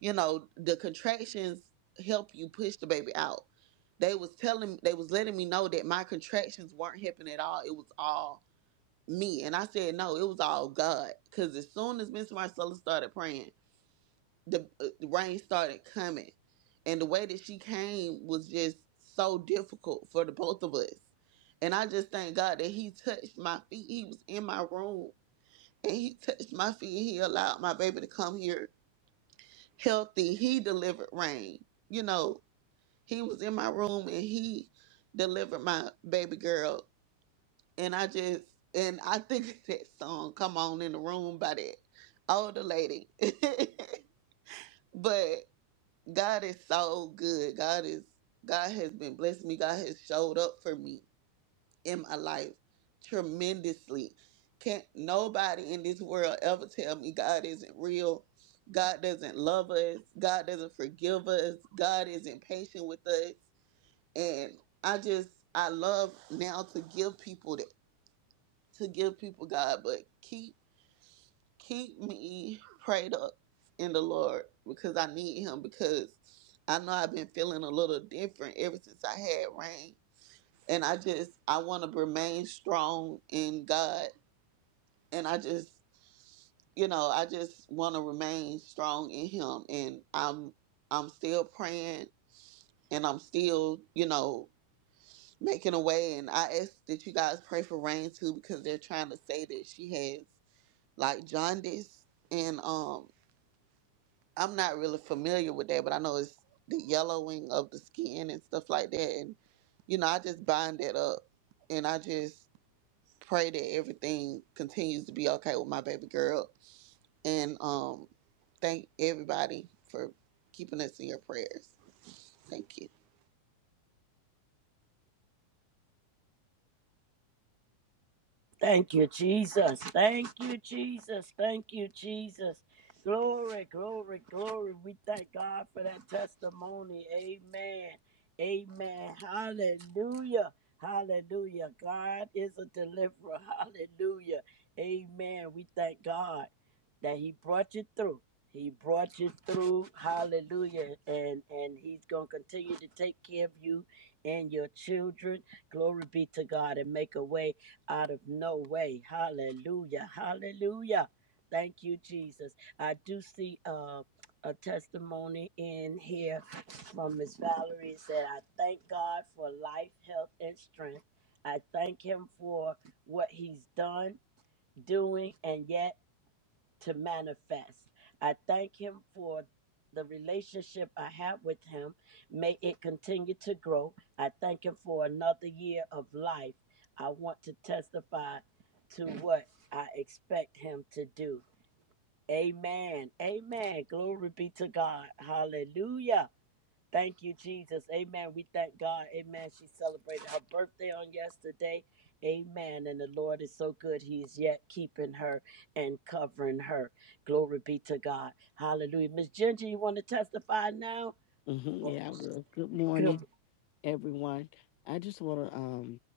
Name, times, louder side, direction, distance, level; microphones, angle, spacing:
voice 1, 0.0-1.6 2.0-3.4 4.0-8.4 9.1-13.5 14.5-16.3 16.9-18.8 19.2-21.0 21.6-25.1 25.6-28.7 29.4-31.6 31.9-32.4 33.1-34.7 35.1-36.8 37.8-38.5 38.7-44.0 44.5-45.5 46.1-48.0 48.4-51.0 51.9-52.5 53.0-54.1 54.6-58.2 58.7-63.3 64.2-65.3 65.5-67.7 68.8-70.5 71.6-73.3 73.8-76.1 76.7-79.9 80.3-80.4 80.7-84.1 85.1-85.7 86.3-86.4 86.8-90.5 90.9-92.1 92.4-92.6 92.9-94.5 95.1-100.2 101.0-101.9 102.3-103.1 104.4-106.3 106.7-109.3 109.9-111.2 111.7-112.4 113.2-116.9 117.2-118.1 118.6-120.1 120.5-121.6 122.0-122.9, right 19 dB, 85° right, 2.0 m, -33 dB
voice 2, 128.6-132.6 133.0-138.0 138.4-140.5 140.8-144.4 144.8-146.5 147.0-148.2 148.5-161.1 161.5-164.0 164.4-171.0 171.4-172.8 173.1-174.2 174.9-175.9 176.8-177.7 178.0-179.4 179.9-183.9 184.2-186.5 187.0-188.4 188.9-189.4 189.7-191.4 192.3-196.3 196.9-199.5 199.8-201.8 202.2-211.1 211.8-212.3 213.0-213.2, right 5 dB, 40° right, 1.5 m, -35 dB
voice 3, 211.5-213.2 213.8-216.0, left 19 dB, 80° left, 1.6 m, -35 dB
omnidirectional pair, 3.4 m